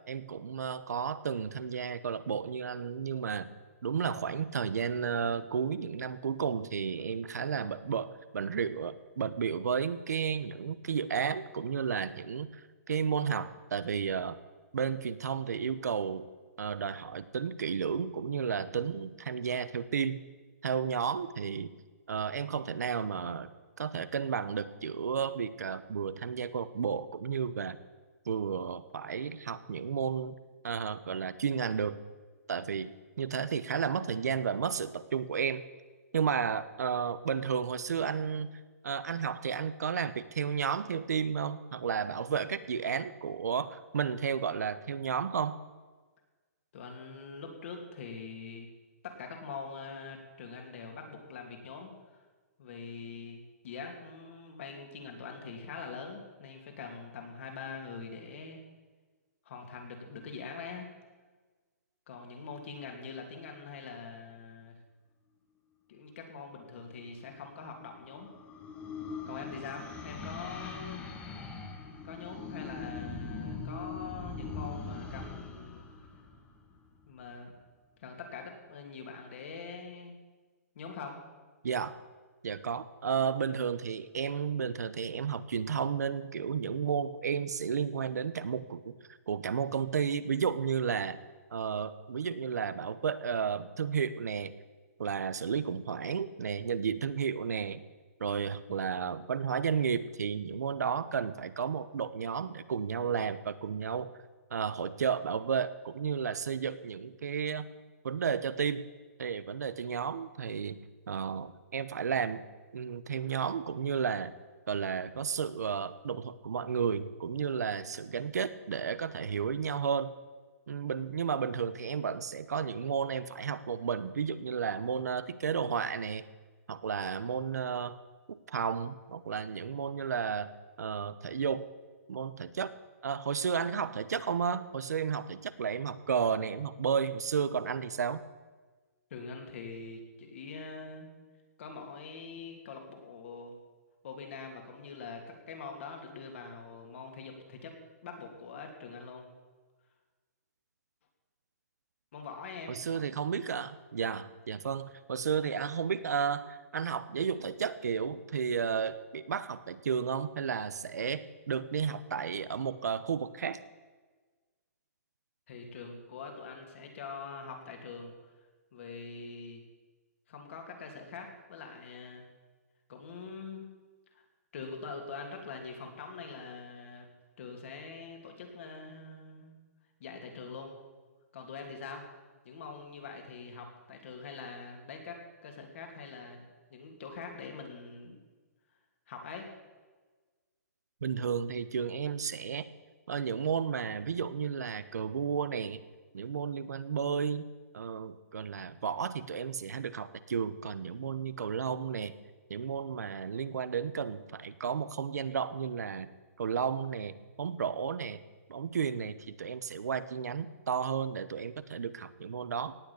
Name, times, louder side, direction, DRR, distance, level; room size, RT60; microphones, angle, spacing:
voice 1, 0.1-3.5 3.8-12.6 12.9-14.4 14.7-16.3 16.6-20.2 20.6-21.7 22.1-23.5 23.8-27.8 28.2-30.3 30.6-32.0 32.5-32.9 33.2-35.6 36.1-45.6 81.6-82.0 82.4-88.9 89.3-91.2 91.5-94.5 95.0-97.8 98.2-104.1 104.5-107.7 108.0-108.8 109.2-110.8 111.1-112.4 112.7-114.3 114.7-120.1 120.7-126.2 126.7-128.0 128.3-130.5 130.8-131.7 132.1-132.7 133.0-138.2 152.7-163.6 191.0-192.7 193.1-195.8 196.1-197.5 197.7-202.1 202.5-206.1 206.4-208.2 208.5-212.7, right 7 dB, 85° right, 14 dB, 0.9 m, -32 dB
voice 2, 46.7-48.7 49.0-52.2 52.6-58.6 59.4-60.9 62.1-64.8 65.9-68.3 69.3-71.0 72.0-75.9 77.1-77.5 78.0-80.2 80.7-81.2 139.1-141.1 141.6-143.5 144.0-147.7 148.0-149.3 152.1-153.0 165.5-168.1 168.7-169.6 170.3-172.3 172.9-173.7 174.1-174.2 174.5-177.1 177.4-179.6 180.0-180.8 181.3-182.0 182.4-186.4 186.7-188.2 189.1-189.5, left 5 dB, 50° left, 2 dB, 2.9 m, -44 dB
sound 1, 67.5-77.1, left 4 dB, 15° left, 1.2 m, -41 dB
17.5 x 6.6 x 8.7 m, 1.3 s
hypercardioid pair, 165°, 9 cm